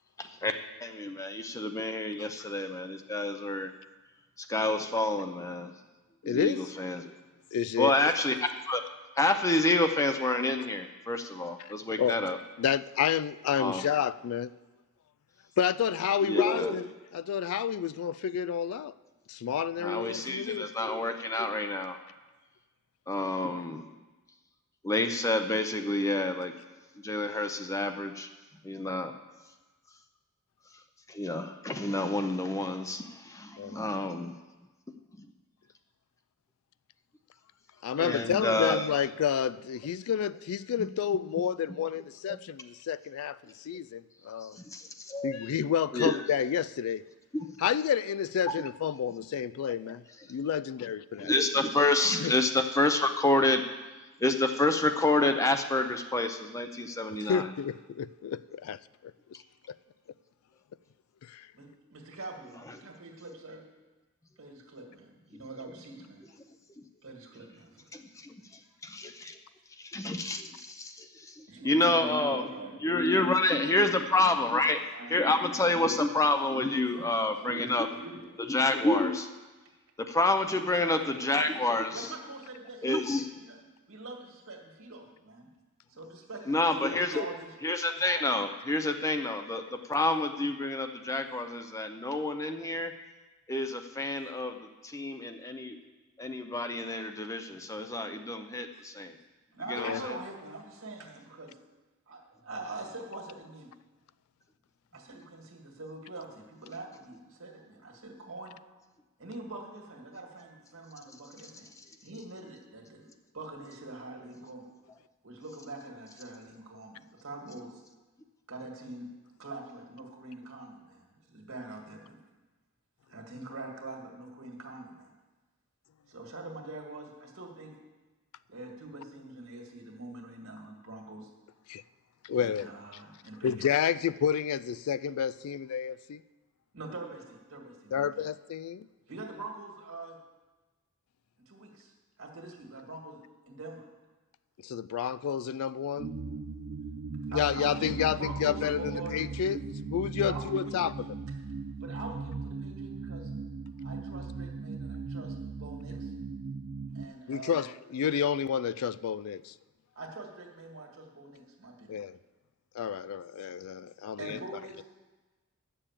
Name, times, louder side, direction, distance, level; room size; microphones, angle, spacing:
voice 1, 0.2-0.5 0.8-3.7 4.5-5.7 6.2-7.1 7.8-8.4 8.7-8.8 9.2-12.4 13.6-13.8 16.2-16.8 19.8-22.0 23.1-23.8 24.8-26.5 27.0-28.3 28.6-29.1 31.1-34.3 35.2-35.3 38.0-38.9 42.3-42.4 44.7-45.4 45.9-46.2 47.3-47.5 48.5-48.6 51.3-53.6 54.2-57.5 69.9-70.4 71.2-72.4 72.8-74.8 75.1-77.9 78.5-79.3 80.1-82.1 82.8-83.3 86.5-87.3 87.6-92.9 93.5-94.6 94.8-95.8 96.2-99.1 99.7-100.2, left 2 dB, 15° left, 0.5 m, -28 dB
voice 2, 6.3-6.7 7.5-8.0 11.7-12.2 12.6-14.5 15.6-16.9 17.1-18.9 19.3-20.7 33.6-33.8 37.8-44.6 45.2-47.0 47.6-50.0 50.3-51.3 52.2-52.3 57.2-59.4 61.2-61.5 99.8-100.0 131.7-131.8 132.2-132.7 133.4-136.2 137.9-138.9 144.6-146.1 147.3-151.1 157.3-159.5 161.9-162.2 162.7-164.4, left 8 dB, 80° left, 0.3 m, -30 dB
voice 3, 61.5-63.6 64.4-66.2 67.0-67.7 71.5-75.9 76.6-78.5 80.5-81.6 81.9-85.5 85.9-87.5 99.5-101.6 102.1-103.7 104.9-108.5 109.2-111.7 112.0-113.0 113.3-114.7 115.2-117.8 118.5-119.1 119.4-122.2 123.1-125.1 126.1-127.7 128.5-131.3 132.4-133.7 136.7-138.2 139.1-140.2 141.5-143.9 147.3-149.2 150.2-150.9 151.8-153.3 153.8-156.1 156.9-157.6 160.0-162.0 164.2-164.8, right 2 dB, 70° right, 2.0 m, -44 dB
sound 1, 146.0-157.1, right 4 dB, 55° right, 0.4 m, -38 dB
9.7 x 6.8 x 7.4 m
head